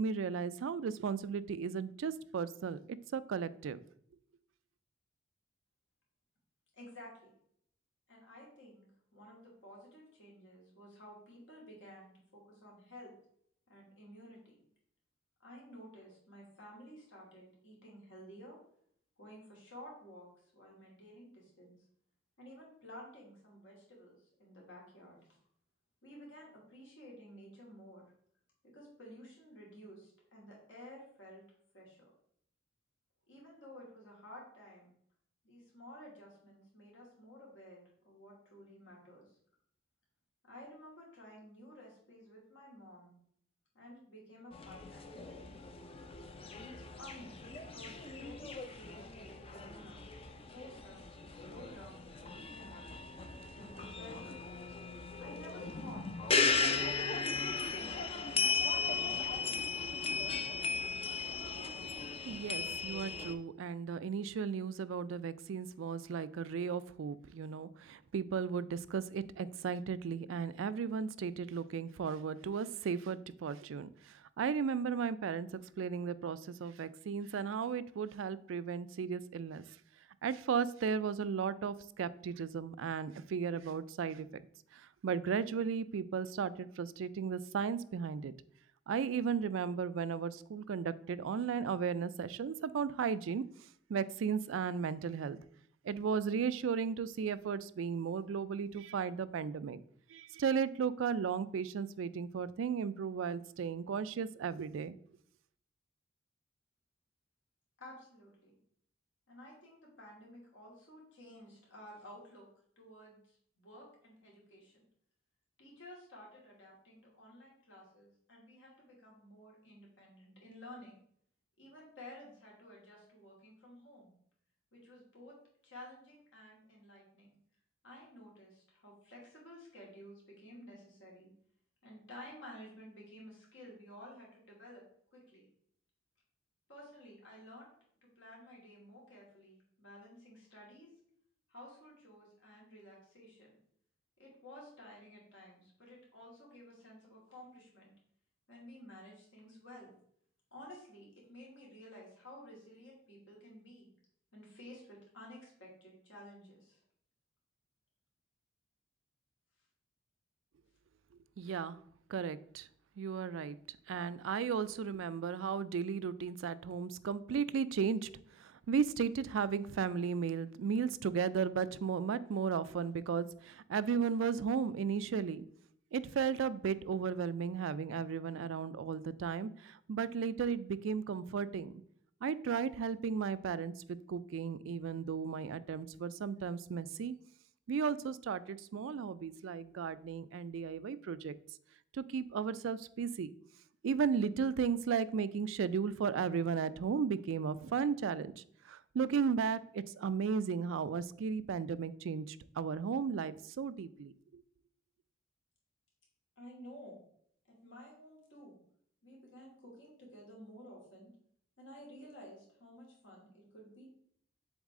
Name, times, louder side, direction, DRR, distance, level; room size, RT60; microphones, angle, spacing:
voice 1, 0.0-2.8 3.1-3.8 61.5-62.0 62.2-75.5 75.8-79.6 80.2-84.4 84.7-88.3 88.9-93.4 93.9-95.4 95.8-99.8 100.1-104.9 161.4-161.8 162.1-162.7 163.0-163.6 163.9-168.1 168.4-175.4 175.9-181.8 182.2-187.1 187.7-191.4 191.9-193.3 193.8-204.4, right 6 dB, 85° right, 16 dB, 0.4 m, -35 dB
voice 2, 6.7-7.3 8.1-8.9 9.1-13.1 13.7-14.6 15.4-18.6 19.2-21.8 22.4-25.4 26.0-28.0 28.6-31.4 31.7-32.1 33.3-34.9 35.4-39.3 40.4-43.1 43.7-45.5 46.6-47.4 47.7-50.0 50.5-52.8 53.4-54.5 55.2-57.1 57.4-58.7 58.9-59.9 107.8-108.6 109.3-112.5 112.8-114.8 115.6-121.0 121.6-124.1 124.7-125.3 125.6-127.3 127.8-131.3 131.8-134.8 135.1-135.4 136.7-137.7 138.0-140.9 141.5-143.5 144.2-147.9 148.5-149.9 150.5-153.9 154.3-156.8 206.4-207.0 207.5-208.6 209.0-211.1 211.6-213.9, equal, 75° left, -3 dB, 2.7 m, -53 dB
sound 1, 44.5-63.3, left 5 dB, 30° left, 0.5 m, -37 dB
7.2 x 4.0 x 3.6 m, 0.65 s
head